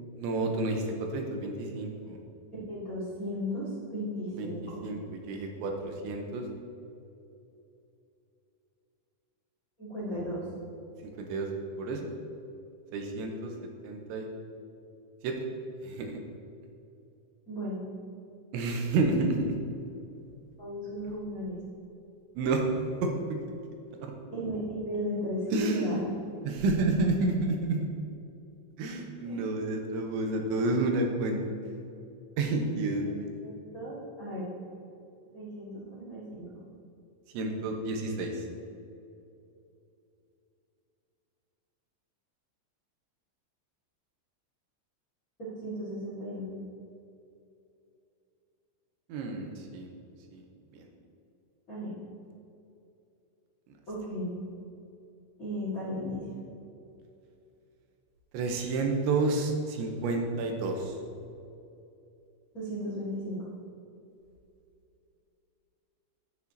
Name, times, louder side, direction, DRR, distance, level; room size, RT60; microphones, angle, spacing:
voice 1, 0.2-2.2 4.3-4.5 4.8-6.5 11.0-11.5 11.8-12.1 12.9-13.5 13.8-14.3 15.2-15.3 15.8-16.2 18.5-19.5 22.4-22.7 23.0-23.4 24.0-24.1 25.5-26.1 26.4-27.9 28.8-31.4 32.4-33.3 37.3-38.4 49.1-49.9 50.3-50.4 50.7-50.9 58.3-61.0, right 3 dB, 85° right, 2 dB, 3.2 m, -30 dB
voice 2, 2.5-4.9 9.8-10.5 17.5-17.9 20.6-21.6 24.3-26.0 29.2-29.4 33.1-34.5 35.3-36.6 45.4-46.6 51.7-51.9 53.9-54.3 55.4-56.2 62.5-63.4, equal, 70° left, -8 dB, 0.8 m, -35 dB
11.0 x 9.4 x 2.8 m, 2.7 s
omnidirectional pair, 5.2 m